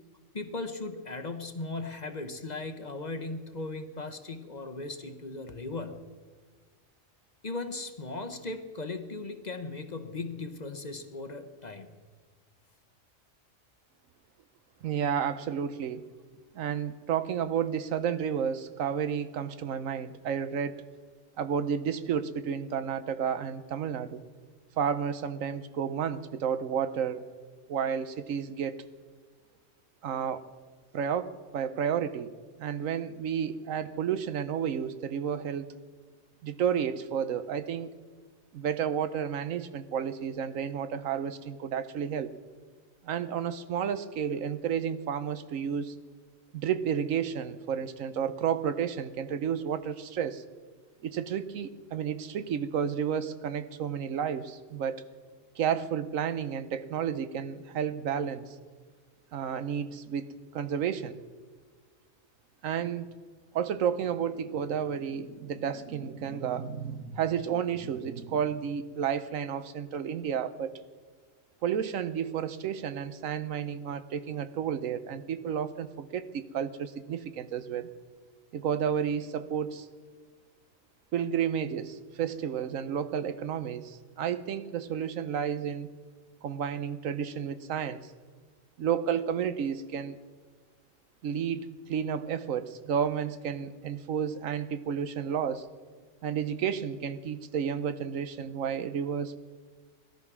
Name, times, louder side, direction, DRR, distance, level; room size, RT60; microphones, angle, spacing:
voice 1, 0.3-6.1 7.4-11.9, left 3 dB, 35° left, 8 dB, 0.9 m, -37 dB
voice 2, 14.8-16.1 16.5-20.8 21.4-24.2 24.8-27.2 27.7-28.8 30.0-30.4 30.9-32.3 32.6-35.7 36.4-37.9 38.5-42.3 43.0-45.9 46.5-50.4 51.0-55.0 55.6-58.6 59.3-61.2 62.6-63.1 63.5-70.8 71.6-77.9 78.5-79.9 81.1-85.9 86.4-88.1 88.8-90.2 91.2-95.7 96.2-99.4, right 8 dB, 85° right, 12 dB, 1.2 m, -31 dB
18.0 x 13.0 x 6.0 m, 1.5 s
omnidirectional pair, 1.3 m